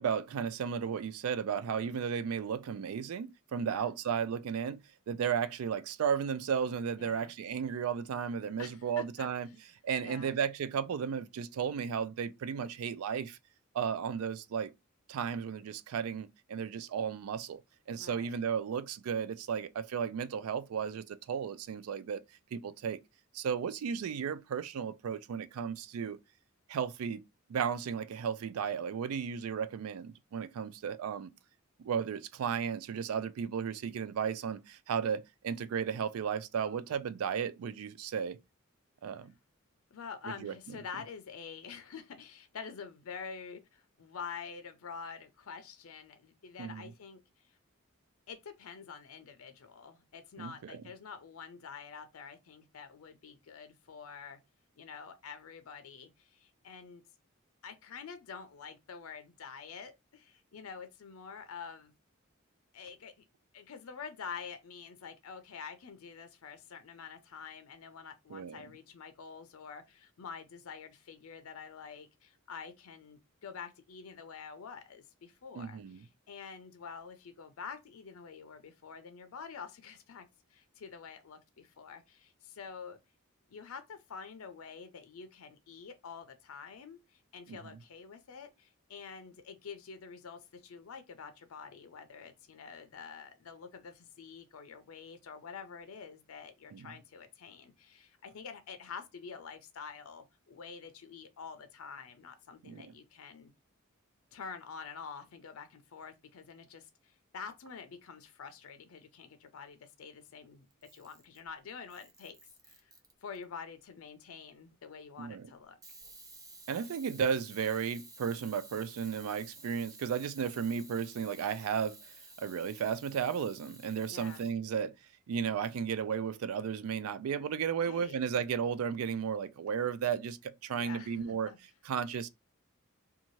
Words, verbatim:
about kinda similar to what you said about how even though they may look amazing from the outside looking in, that they're actually, like, starving themselves and that they're Yeah. actually angry all the time or they're miserable all the time, and and Yeah. they've actually a couple of them have just told me how they pretty much hate life, uh, on those, like, times when they're just cutting and they're just all muscle, and so even Right. though it looks good, it's like I feel like mental health-wise, there's a toll it seems like that people take. So what's usually your personal approach when it comes to healthy balancing, like, a healthy diet? Like, what do you usually recommend when it comes to, um, whether it's clients or just other people who are seeking advice on how to integrate a healthy lifestyle? What type of diet would you say, um, Well, would um, you so recommend that is a that is a very wide, broad question that I Mhm. think it depends on the individual. It's not like Okay. there's not one diet out there I think that would be good for, you know, everybody. And I kind of don't like the word diet. You know, it's more of because the word diet means like, okay, I can do this for a certain amount of time, and then when I once I Right. reach my goals or my desired figure that I like, I can go back to eating the way I was before. Mhm. And well, if you go back to eating the way you were before, then your body also goes back to the way it looked before. So you have to find a way that you can eat all the time and feel Mhm. okay with it, and it gives you the results that you like about your body, whether it's, you know, the the look of the physique or your weight or whatever it is that you're trying Mhm. to attain. I think it it has to be a lifestyle way that you eat all the time, not something that Yeah. you can turn on and off and go back and forth, because then it just that's when it becomes frustrating because you can't get your body to stay the same that you want because you're not doing what it takes for your body to maintain the way you want it Right. to look. And I think it does vary person by person in my experience, because I just know for me personally, like I have a really fast metabolism, and there's some Yeah. things that you know I can get away with that others may not be able to get away with. Right. And as I get older, I'm getting more like aware of that, just c- trying to Yeah. be more conscious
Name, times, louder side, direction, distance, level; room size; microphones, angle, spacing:
voice 1, 0.0-4.8 5.1-9.5 9.8-13.4 13.7-14.7 15.1-17.6 17.9-22.2 22.5-23.0 23.3-26.2 26.7-27.2 27.5-31.3 31.9-38.4 39.0-39.3 40.4-40.5 46.6-46.9 50.4-50.8 68.3-68.6 75.5-76.0 87.5-87.6 96.7-96.9 102.6-102.9 115.2-115.5 116.7-122.0 122.4-124.9 125.3-131.5 131.8-132.3, right 7 dB, 90° right, 0.3 m, -34 dB
voice 2, 7.0-7.3 8.6-9.3 10.0-10.3 17.9-18.3 39.9-47.2 47.5-47.6 48.3-54.4 54.8-57.0 57.6-61.9 62.7-63.1 63.5-83.0 83.5-103.5 104.3-110.7 110.9-112.4 112.6-112.9 113.2-115.8 124.1-124.4 127.8-128.1 130.8-131.2 131.5-131.6, left 6 dB, 80° left, 0.5 m, -47 dB
Camera, 110.7-111.5 111.9-113.4 115.8-124.5, right 3 dB, 15° right, 0.5 m, -53 dB
2.7 x 2.3 x 2.9 m
head